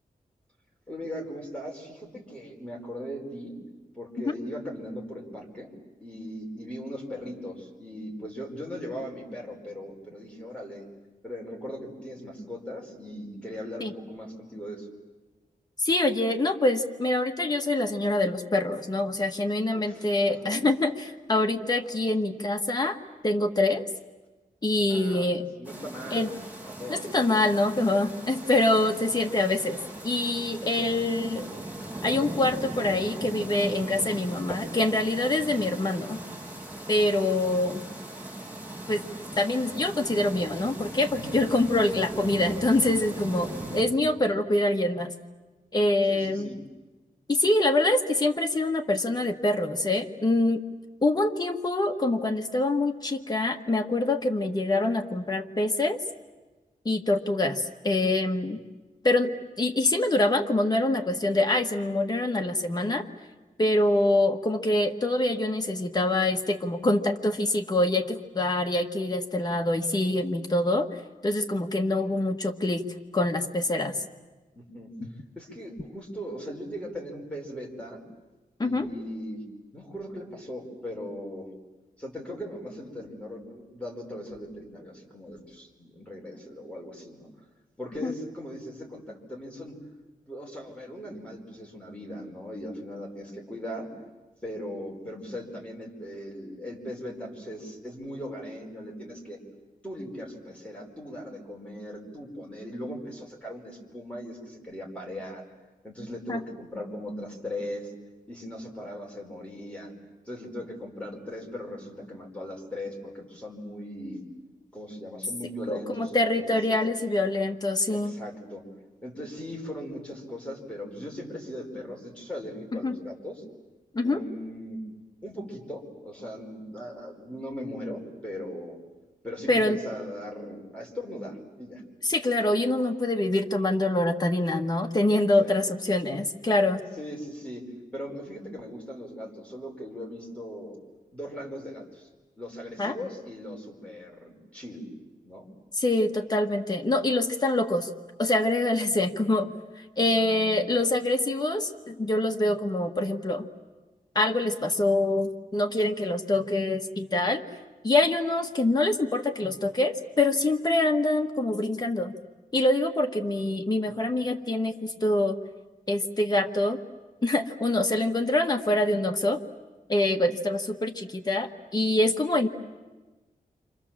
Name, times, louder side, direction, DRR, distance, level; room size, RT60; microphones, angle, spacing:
voice 1, 0.9-3.6 3.9-5.7 6.0-10.8 11.2-14.9 19.7-20.6 24.9-26.3 26.6-27.0 30.8-31.0 34.0-34.1 41.1-41.4 43.5-43.7 46.1-46.6 74.5-74.9 75.4-78.0 78.6-79.5 79.7-81.5 82.0-87.3 87.8-89.8 90.3-93.9 94.4-99.4 99.8-105.4 105.8-107.9 108.3-109.9 110.2-114.2 114.7-116.8 117.9-118.7 119.0-123.4 124.0-124.8 125.2-128.8 129.2-131.8 135.4-135.5 137.0-137.7 137.9-140.8 141.1-142.1 142.4-144.9 145.2-145.5, equal, 10° left, -1 dB, 4.6 m, -39 dB
voice 2, 15.8-23.0 23.2-23.8 24.6-25.5 26.1-26.3 26.9-31.5 32.0-36.2 36.9-37.8 38.9-39.0 39.4-45.1 45.7-46.5 47.3-50.6 51.0-56.0 56.8-58.6 59.0-63.0 63.6-72.8 73.1-74.0 78.6-78.9 88.0-88.1 106.3-106.4 115.7-118.1 122.8-123.0 123.9-124.2 129.5-129.8 132.0-136.8 142.8-143.0 145.7-147.9 148.2-153.5 154.1-157.4 157.8-162.1 162.5-165.4 165.9-166.8 167.2-169.4 169.9-172.5, left 2 dB, 25° left, 3 dB, 1.5 m, -25 dB
sound 1, 25.6-43.8, right 1 dB, 10° right, 6.2 m, -39 dB
29.5 x 26.0 x 7.4 m, 1.2 s
wide cardioid pair, 170°, 15 cm